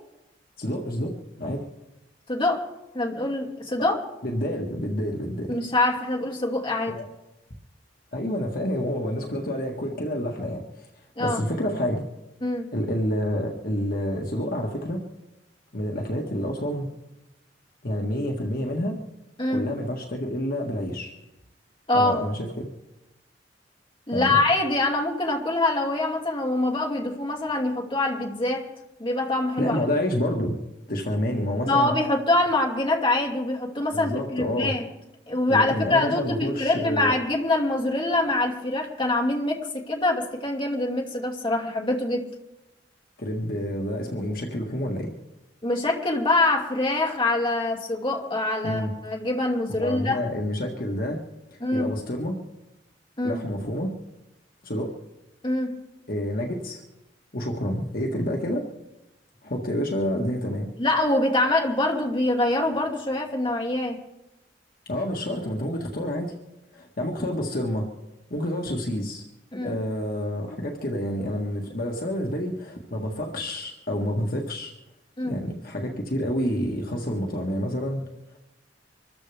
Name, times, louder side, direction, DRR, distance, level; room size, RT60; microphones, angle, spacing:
voice 1, 0.6-1.6 4.2-5.5 6.9-7.0 8.1-10.9 11.2-12.0 12.7-15.0 15.7-16.9 17.8-19.0 19.5-21.1 21.9-22.7 24.1-24.4 29.6-30.6 30.9-31.9 33.9-34.7 35.5-37.1 43.2-45.1 48.6-48.9 49.8-51.2 51.5-52.4 53.2-53.9 54.6-54.9 56.1-56.8 57.3-58.6 59.4-60.7 64.8-66.3 66.7-67.9 68.3-69.2 69.6-74.7 75.2-78.1, equal, 55° left, 1 dB, 1.7 m, -28 dB
voice 2, 2.3-2.7 2.9-4.0 5.5-7.0 11.2-11.4 12.4-12.7 19.4-19.7 21.9-22.3 24.1-28.7 29.0-29.8 31.7-34.8 35.3-42.3 45.6-50.2 51.6-51.9 53.2-53.4 55.4-55.8 60.8-64.0 69.5-69.8 75.2-75.4, left 2 dB, 30° left, 0 dB, 2.5 m, -24 dB
25.5 x 14.0 x 3.5 m, 0.96 s
head